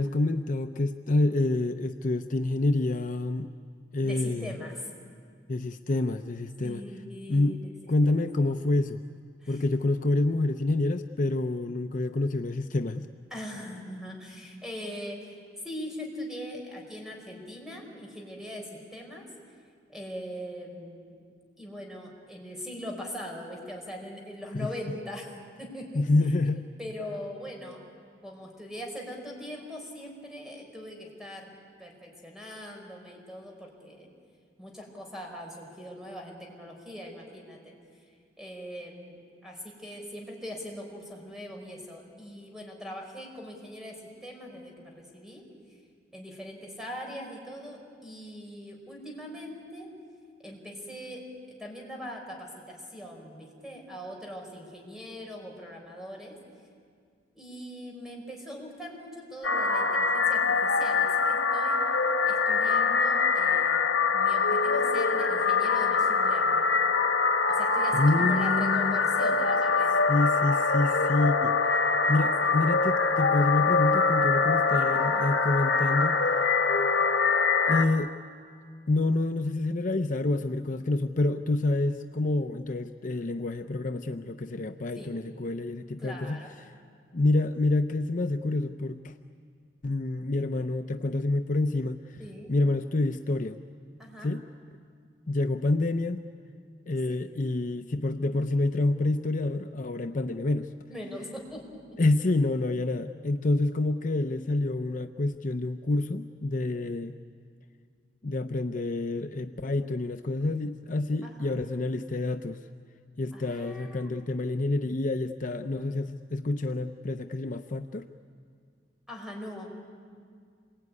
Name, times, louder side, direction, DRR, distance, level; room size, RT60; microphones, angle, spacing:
voice 1, 0.0-3.5 3.9-4.5 5.5-6.8 7.3-7.6 7.9-9.0 9.5-13.1 24.5-24.7 25.9-26.6 67.9-69.0 70.1-71.5 72.1-76.4 77.7-78.1 78.9-86.4 87.1-89.1 89.8-92.2 92.5-93.6 94.2-94.4 95.3-96.2 96.9-100.7 102.0-107.1 108.2-112.6 113.2-118.1, left 2 dB, 45° left, 8 dB, 0.7 m, -27 dB
voice 2, 4.0-4.8 6.6-7.6 9.4-9.6 13.3-15.4 15.6-19.3 19.9-21.2 21.6-26.0 26.8-27.8 28.2-31.5 31.8-34.1 34.6-37.7 38.4-45.4 46.1-49.9 50.4-51.2 51.6-56.4 57.3-61.8 62.3-63.8 64.1-66.8 67.5-70.1 72.4-72.5 74.7-75.1 84.9-85.1 86.0-86.5 92.1-92.5 94.0-94.3 97.1-97.2 100.9-101.8 111.2-111.6 113.3-114.2 119.1-119.7, equal, 5° right, 0 dB, 5.3 m, -41 dB
sound 1, 59.4-77.9, left 4 dB, 85° left, 1.8 m, -24 dB
27.0 x 22.5 x 9.7 m, 2.1 s
head